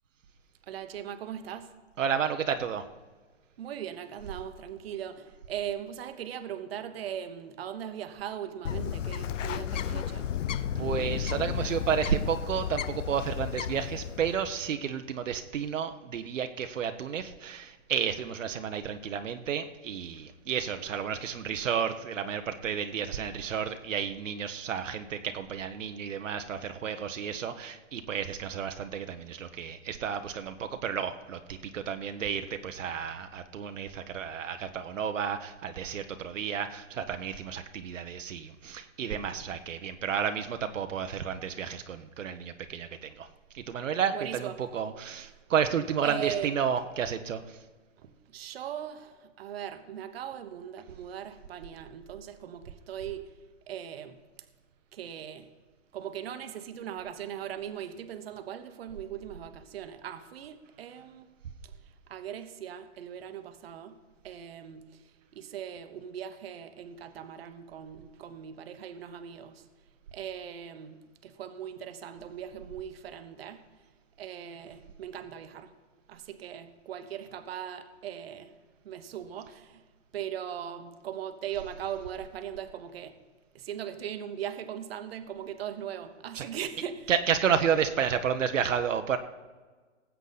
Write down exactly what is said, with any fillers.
Hola Chema, ¿cómo estás? Hola Manu, ¿qué tal todo? Muy bien, acá andamos, tranquilo. Eh, vos sabés, quería preguntarte mm, a dónde has viajado últimamente, qué, qué viajes has hecho. Pues ahora que hemos ido para hace poco, tampoco puedo hacer grandes viajes, pero sí que el último destino diría que fue a Túnez. Eh, estuvimos una semana ahí tranquilamente y, y eso, o sea, lo bueno es que es un resort, la mayor parte del día estás en el resort y hay niños, o sea, gente que acompaña al niño y demás para hacer juegos y eso, y puedes descansar bastante, que también es lo que estaba buscando un poco, pero luego lo típico también de irte pues a, a Túnez, a, a Cartago Nova, al desierto otro día, o sea, también hicimos actividades y, y demás, o sea, que bien, pero ahora mismo tampoco puedo hacer grandes viajes con, con el niño pequeño que tengo. ¿Y tú, Manuela? Cuéntame un Buenísimo. poco, ¿cuál es tu último gran Eh, destino que has hecho? yo, a ver, me acabo de munda- mudar a España, entonces como que estoy, eh, que, como que no necesito unas vacaciones ahora mismo y estoy pensando cuáles fueron mis últimas vacaciones. Ah, fui em, a Grecia el verano pasado. em, Hice un viaje en catamarán con, con mi pareja y unos amigos, eh, que fue muy interesante, un viaje muy diferente. Eh, me encanta viajar, así que cualquier escapada eh, me sumo. Pero como te digo, me acabo de mudar a España, entonces como que siento que estoy en un viaje constante, como que todo es nuevo. O sea, Así que ¿qué, qué has conocido de España? O sea, ¿por dónde has viajado? ¿Por...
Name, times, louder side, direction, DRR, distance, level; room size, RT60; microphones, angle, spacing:
voice 1, 0.7-1.7 3.6-10.3 44.1-44.6 46.0-46.5 48.0-53.3 53.7-54.2 54.9-55.5 55.9-61.3 61.6-64.0 64.2-69.7 70.1-73.6 74.2-75.7 76.1-78.5 78.8-79.8 80.1-83.2 83.5-87.1, right 9 dB, 50° right, 9 dB, 1.1 m, -39 dB
voice 2, 2.0-2.8 10.8-43.3 43.5-44.5 44.7-47.4 86.4-86.5 87.1-89.2, right 7 dB, 80° right, 7 dB, 1.0 m, -31 dB
Bird, 8.6-14.6, left 9 dB, 75° left, 0.7 m, -33 dB
19.0 x 8.2 x 4.1 m, 1.4 s
hypercardioid pair, 155°, 38 cm